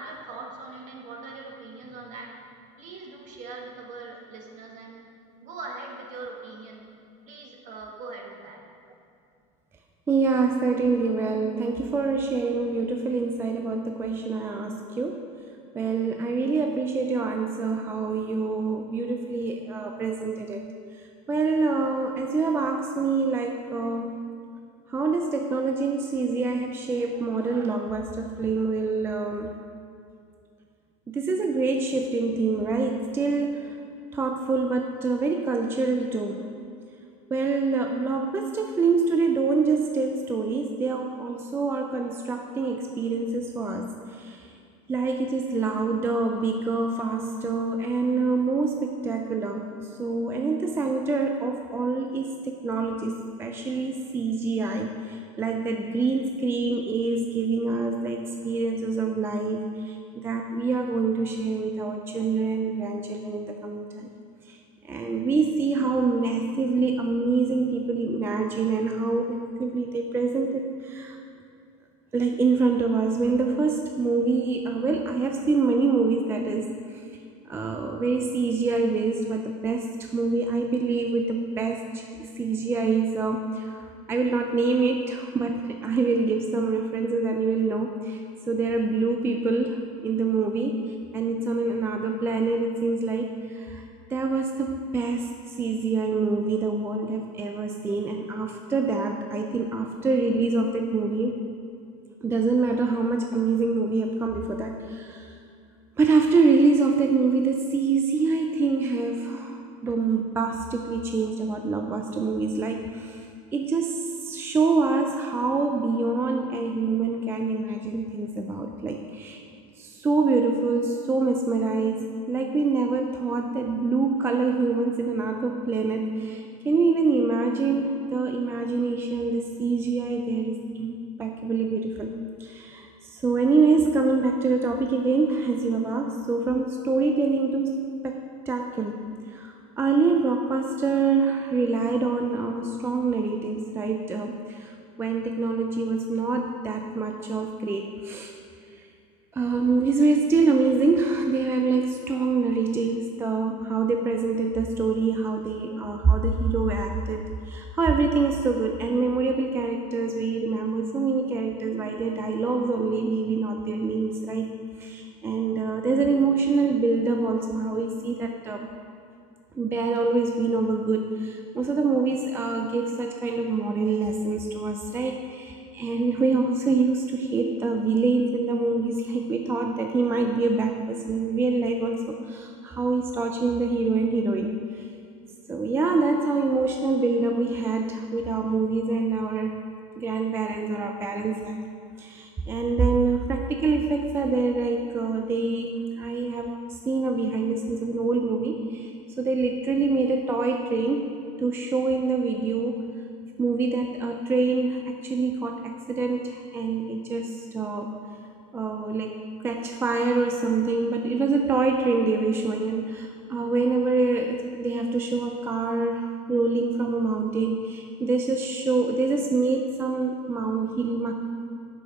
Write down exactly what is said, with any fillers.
your thoughts on it and what are your opinions on that. Please do share with our listeners and go ahead with your opinion. Please uh, go ahead with that. Yeah, certainly. Well, thank you for sharing beautiful insight about the question I asked you. Well, I really appreciate your answer, how you beautifully uh, presented it. Well, uh, as you have asked me, like, uh, how does technology in C G I have shaped modern blockbuster film? Will um, this is a great shift in theme, right? Still thoughtful, but uh, very cultural too. Well, uh, blockbuster films today don't just tell stories, they are also are constructing experiences for us. Like it is louder, bigger, faster, and uh, more spectacular. So, and at the center of all is technology, especially C G I. Like that green screen is giving us the experiences of life that we are going to share with our children, grandchildren in the coming time, and we see how massively amazing people imagine and how massively they present it like in front of us. When the first movie, uh, well, I have seen many movies that is uh, very C G I based, but the best movie I believe with the best C G I is, uh, I will not name it, but I will give some references and you will know. So there are blue people in the movie, and it's on another planet. It seems like that was the best C G I movie the world have ever seen. And after that, I think after release of that movie, doesn't matter how much amazing movie have come before that, but after release of that movie, the C G I thing have bombastically changed about blockbuster movies. Like it just show us how beyond a human can imagine things about. Like so beautiful, so mesmerized. Like we never thought that blue color humans in another planet. Can you even imagine the imagination, the C G I there is impeccably beautiful. So, anyways, coming back to the topic again, as you have asked, so from storytelling to spectacle. Earlier blockbuster relied on uh, strong narratives, right? Uh, when technology was not that much of great. Uh, movies were still amazing. They have like strong narratives, the how they presented the story, how they uh, how the hero acted, how everything is so good and memorable characters. We remember so many characters by their dialogues only, maybe not their names, right? And uh, there's an emotional build-up also. How we see that uh, bad always win over good. Most of the movies uh, give such kind of moral lessons to us, right? And we also used to hate the villains in the movies, like we thought that he might be a bad person in real life also, how he's torturing the hero and heroine. So yeah, that's how emotional build-up we had with our movies and our grandparents or our parents had. And then uh, practical effects are there, like uh, they, I have seen a behind the scenes of an old movie. So they literally made a toy train to show in the video movie that a train actually got accident and it just uh, uh, like catch fire or something, but it was a toy train they were showing. And uh, whenever they have to show a car rolling from a mountain, they just show they just made some mount hill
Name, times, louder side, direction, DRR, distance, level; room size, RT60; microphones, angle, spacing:
voice 1, 0.0-2.4 2.8-5.1 5.4-6.9 7.3-8.6, right 3 dB, 50° right, 0 dB, 1.3 m, -41 dB
voice 2, 10.1-15.2 15.7-20.6 21.3-24.1 24.9-29.5 31.1-33.8 34.1-36.5 37.3-44.5 44.9-49.7 50.0-64.1 64.5-64.6 64.8-71.2 72.1-77.0 77.5-101.4 102.2-105.4 106.0-119.4 119.8-132.1 132.4-139.0 139.3-148.3 148.8-148.9 149.3-164.5 164.8-168.7 169.6-184.9 185.5-189.6 190.0-191.6 192.0-196.6 196.9-201.0 201.4-202.8 203.4-207.9 208.5-209.2 209.4-221.1, right 4 dB, 15° right, 4 dB, 0.3 m, -25 dB
6.6 x 6.1 x 5.0 m, 2.4 s
supercardioid pair, 130°, 17 cm